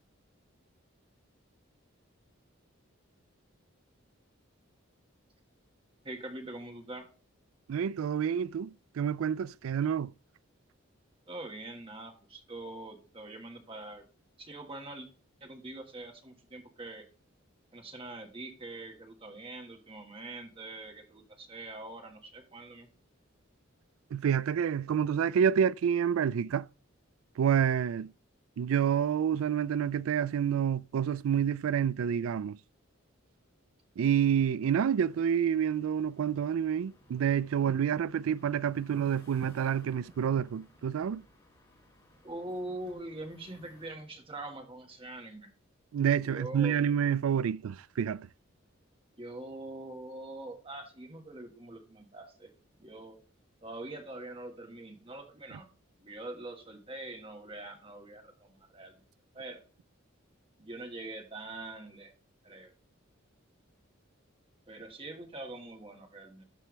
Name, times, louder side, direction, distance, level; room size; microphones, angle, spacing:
voice 1, 6.0-7.1 11.3-14.0 14.4-15.1 15.4-17.1 17.7-22.9 42.2-45.5 46.3-46.8 49.2-52.5 52.8-53.2 53.6-55.7 56.0-58.9 59.3-59.6 60.6-62.1 62.4-62.7 64.7-66.4, right 2 dB, 25° right, 1.5 m, -43 dB
voice 2, 7.7-8.7 9.0-10.1 24.1-26.6 27.4-28.1 28.6-32.6 34.0-41.2 45.9-48.3, right 8 dB, 85° right, 0.3 m, -28 dB
sound 1, 34.6-43.9, left 1 dB, 25° left, 3.0 m, -61 dB
12.5 x 4.5 x 3.2 m
head